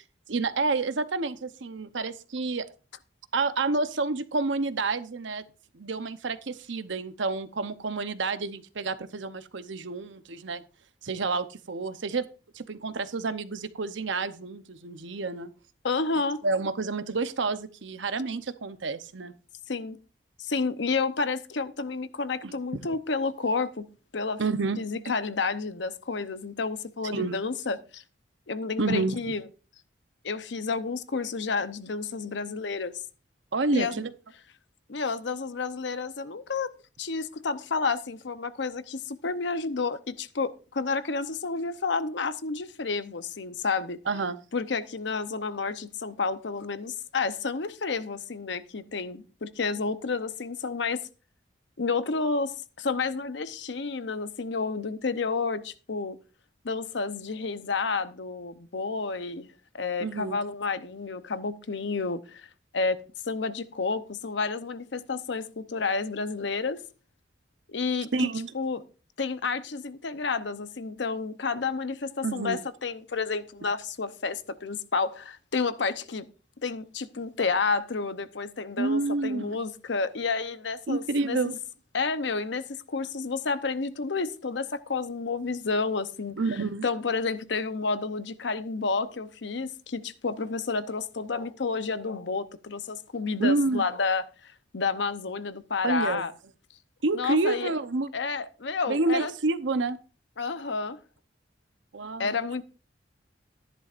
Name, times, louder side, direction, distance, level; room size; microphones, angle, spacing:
voice 1, 0.3-2.7 3.3-5.4 5.7-10.6 11.0-12.3 12.5-15.5 16.4-19.3 22.4-22.5 24.4-24.8 27.1-27.3 28.8-29.3 33.5-34.1 44.1-44.4 60.0-60.4 68.1-68.5 72.2-72.6 78.8-79.6 80.9-81.6 86.4-86.8 93.4-93.8 95.8-96.2 97.0-98.1 98.9-100.0 101.9-102.3, right 3 dB, 80° right, 0.8 m, -29 dB
voice 2, 15.8-16.4 19.7-20.0 20.4-23.9 24.1-24.4 24.8-28.0 28.5-29.4 30.2-32.9 33.7-34.0 34.9-36.7 37.0-44.0 44.5-51.0 51.8-56.2 56.6-59.5 59.7-62.5 62.7-66.8 67.7-68.3 68.5-68.8 69.2-76.3 76.6-81.4 81.9-96.3 97.1-97.7 98.1-99.3 100.4-101.0 102.2-102.6, left 4 dB, 75° left, 0.8 m, -30 dB
13.5 x 10.5 x 2.5 m
head